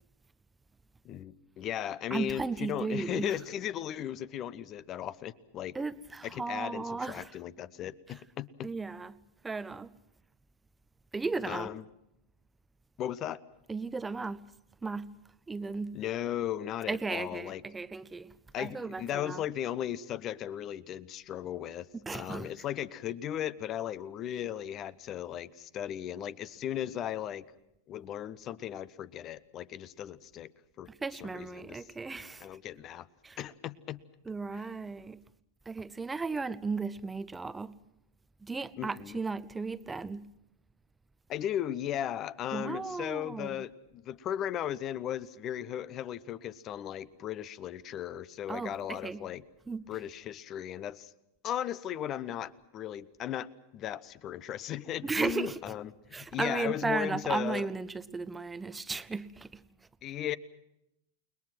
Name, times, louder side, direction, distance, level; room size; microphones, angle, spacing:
voice 1, 1.0-5.7 6.2-8.7 11.4-11.8 13.0-13.4 15.9-17.6 18.5-21.9 22.1-27.4 27.9-30.5 30.8-30.9 31.2-31.8 32.4-33.1 33.4-34.0 34.5-34.7 38.8-39.2 41.3-49.4 49.9-51.1 51.4-57.7 60.0-60.4, left 11 dB, 30° left, 0.9 m, -36 dB
voice 2, 2.1-3.3 5.7-7.3 8.6-9.9 11.1-11.7 13.7-14.4 14.8-15.1 15.5-16.0 16.9-19.4 22.0-22.5 31.0-32.5 33.2-33.4 34.3-35.2 35.7-37.8 38.4-40.3 42.5-43.7 48.5-49.3 49.7-49.8 55.0-55.6 56.1-59.6, right 4 dB, 10° right, 0.8 m, -35 dB
29.5 x 21.0 x 6.1 m
figure-of-eight pair, 90°, 0 cm